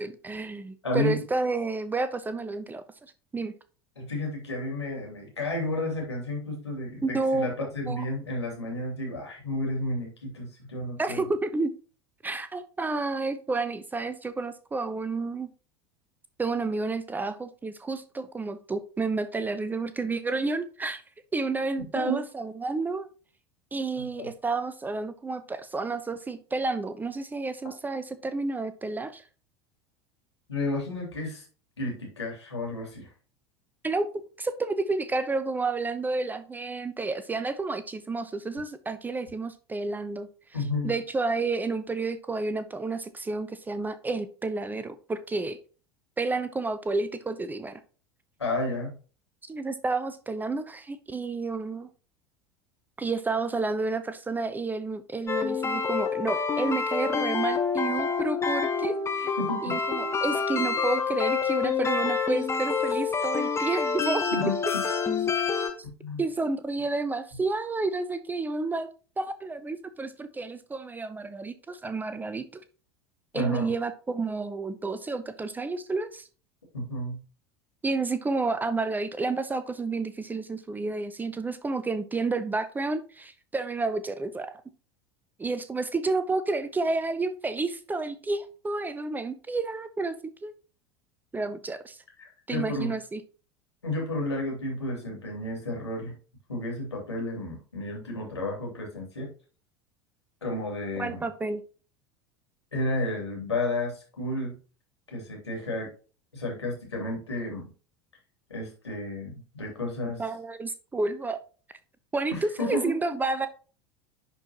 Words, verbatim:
A Pero mí, esta de voy a pasármelo bien, te la voy a pasar. Dime. fíjate que a mí me, me cae gorda esa canción justo de, de que si No. la pases bien en las mañanas, digo, ay, mugres muñequitos, yo no puedo. Ay, Juani, sabes, yo conozco a un, tengo un amigo en el trabajo que es justo como tú. Me mata la risa porque es bien gruñón. Y una vez estábamos hablando y estábamos hablando como de personas o así, pelando. No sé si allá se usa ese término de pelar. Me imagino que es criticar o algo así. No exactamente criticar, pero como hablando de la gente, y así anda como de chismosos. Eso es- aquí le decimos pelando. De Ujú. hecho, hay en un periódico hay una, pa- una sección que se llama El Peladero, porque pelan como a políticos y así, bueno. Ah, ya. Nos estábamos pelando y, um, y estábamos hablando de una persona y él, él me dice a mí como, no, él me cae re mal. Y yo, ¿pero por qué? Y yo como, es que no puedo creer que una persona puede estar feliz todo el tiempo. Y sonríe demasiado y no sé qué, yo me mataba de la risa, pero es porque él es como medio amargadito, amargadito. Él me Ajá. lleva como doce o catorce años tal vez. Ujú. Y es así como amargadito. Le han pasado cosas bien difíciles en su vida y así, entonces como que entiendo el background, pero a mí me da mucha risa. Y es como, es que yo no puedo creer que haya alguien feliz todo el tiempo, eso es mentira, pero sí que me da mucha risa. Te Yo por, imagino un- así. yo por un largo tiempo desempeñé ese rol, jugué ese papel en mi último trabajo presencial, como ¿Cuál de, papel? era el badass cool que se queja sarcásticamente, este, de cosas. Ah, disculpa. Juanito sigue siendo badass.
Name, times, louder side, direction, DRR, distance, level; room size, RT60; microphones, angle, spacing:
voice 1, 0.0-3.5 7.0-7.5 7.9-8.0 11.0-11.7 12.2-15.5 16.4-21.0 21.3-23.1 23.7-29.2 33.8-40.3 40.8-45.6 46.2-47.8 49.5-51.9 53.0-59.3 59.6-64.3 66.2-68.9 69.2-72.6 73.3-76.3 77.8-84.6 85.4-90.5 91.3-92.0 92.5-93.2 101.0-101.6 110.2-111.4 112.1-113.5, right 3 dB, 15° right, 12 dB, 0.5 m, -30 dB
voice 2, 0.8-1.2 4.0-11.2 21.9-22.2 24.0-24.3 30.5-31.4 31.8-33.1 40.5-40.9 48.4-48.9 59.4-59.8 64.3-64.8 65.8-66.2 73.3-73.7 76.7-77.2 92.2-92.9 93.8-96.1 96.5-99.3 100.4-101.2 102.7-104.6 105.1-105.9 106.3-107.7 108.5-110.2 112.3-112.9, left 1 dB, 80° left, -1 dB, 2.8 m, -32 dB
sound 1, 55.3-65.7, left 5 dB, 20° left, 1.1 m, -27 dB
10.5 x 4.4 x 2.9 m, 0.37 s
figure-of-eight pair, 75°, 14 cm